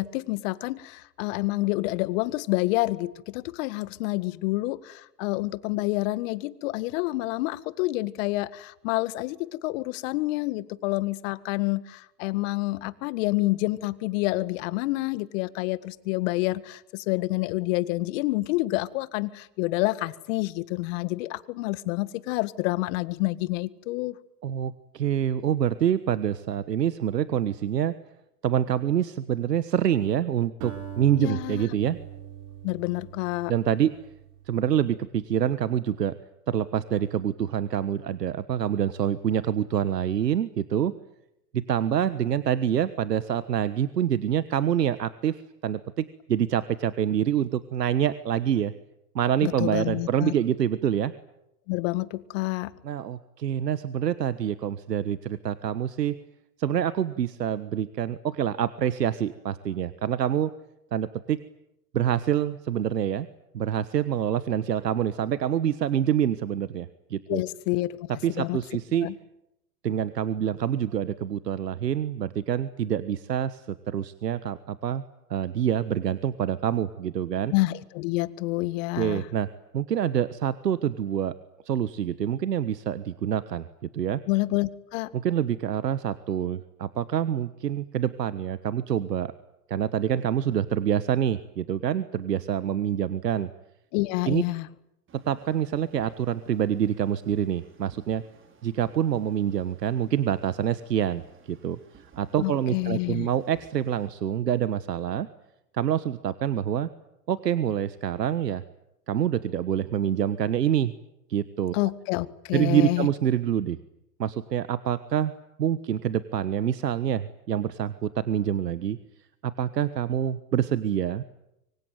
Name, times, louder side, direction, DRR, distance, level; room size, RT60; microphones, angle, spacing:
voice 1, 0.0-24.2 31.2-31.6 32.6-33.5 49.4-50.3 51.7-52.7 67.3-68.0 68.4-68.6 69.0-69.1 77.5-79.3 84.3-85.1 93.9-94.7 102.4-103.3 111.7-113.1, left 20 dB, 50° left, 16 dB, 1.8 m, -28 dB
voice 2, 24.4-27.9 28.4-32.0 33.5-33.9 34.5-36.1 36.5-40.9 41.5-48.7 49.1-51.1 52.8-56.2 56.6-60.5 60.9-61.4 61.9-63.3 63.5-67.4 68.2-69.1 69.8-75.0 75.3-77.5 79.0-79.5 79.7-81.3 81.6-83.7 83.9-84.2 85.1-89.3 89.7-93.5 94.3-94.4 95.1-98.2 98.6-101.2 101.5-101.8 102.2-105.3 105.7-106.9 107.3-108.6 109.1-110.9 111.3-111.8 112.5-113.8 114.2-115.3 115.6-119.0 119.4-121.2, right 9 dB, 85° right, 14 dB, 1.4 m, -26 dB
Acoustic guitar, 30.6-35.1, right 9 dB, 45° right, 7.4 m, -42 dB
Escalator Mono, 95.1-104.1, right 6 dB, 25° right, 5.5 m, -56 dB
25.5 x 24.5 x 9.3 m, 0.85 s
hypercardioid pair, 110°, 48 cm